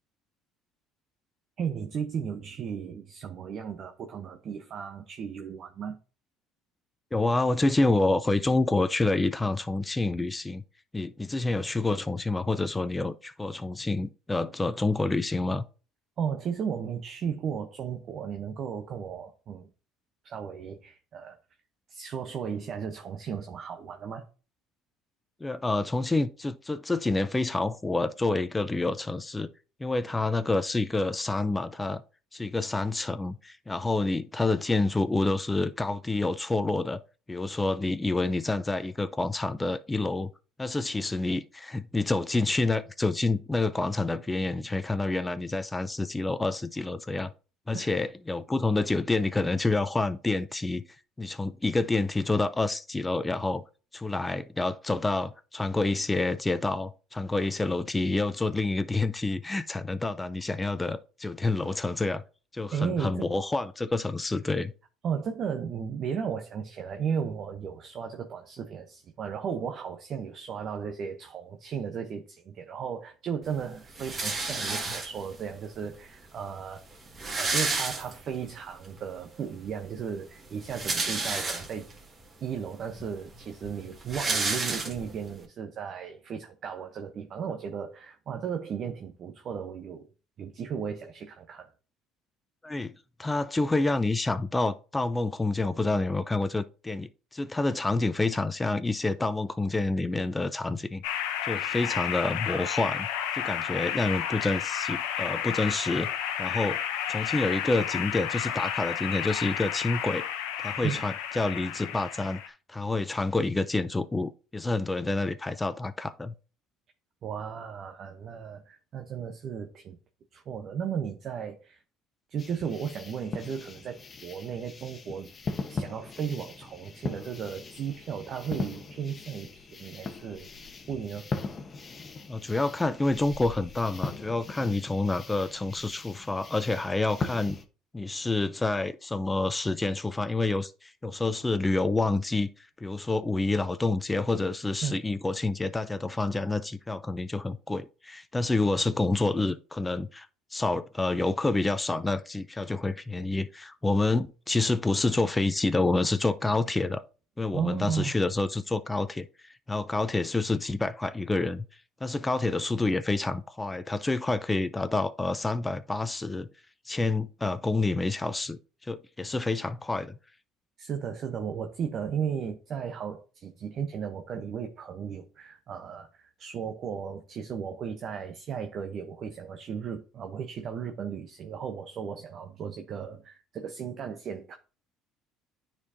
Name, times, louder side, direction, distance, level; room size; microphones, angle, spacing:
voice 1, 1.6-6.0 16.2-19.7 20.2-21.4 21.9-24.3 47.7-47.9 62.7-63.3 65.0-81.9 82.4-90.1 90.4-91.7 110.8-111.0 117.2-120.0 120.3-121.8 122.3-130.5 130.9-131.3 134.6-134.7 144.8-145.0 157.5-158.2 170.8-184.6, right 7 dB, 50° right, 0.8 m, -35 dB
voice 2, 7.1-10.6 10.9-15.6 25.4-29.5 29.8-32.0 32.3-37.0 37.3-40.3 40.6-47.3 47.7-50.8 51.2-53.6 53.9-62.2 62.5-64.7 92.6-92.9 93.2-103.1 103.3-106.8 107.1-116.3 132.3-137.6 137.9-157.0 157.4-161.6 162.0-166.5 166.9-170.2, left 2 dB, 15° left, 0.5 m, -28 dB
sound 1, 74.0-75.4 76.3-76.4 76.6-76.7 76.9-78.5 78.9-79.0 80.4-82.0 82.6-82.7 83.0-85.3, right 3 dB, 30° right, 2.0 m, -31 dB
sound 2, 101.0-112.5, left 10 dB, 80° left, 0.9 m, -32 dB
sound 3, 122.4-137.7, left 4 dB, 35° left, 1.0 m, -39 dB
9.6 x 4.5 x 2.7 m
supercardioid pair, 80°, 0 cm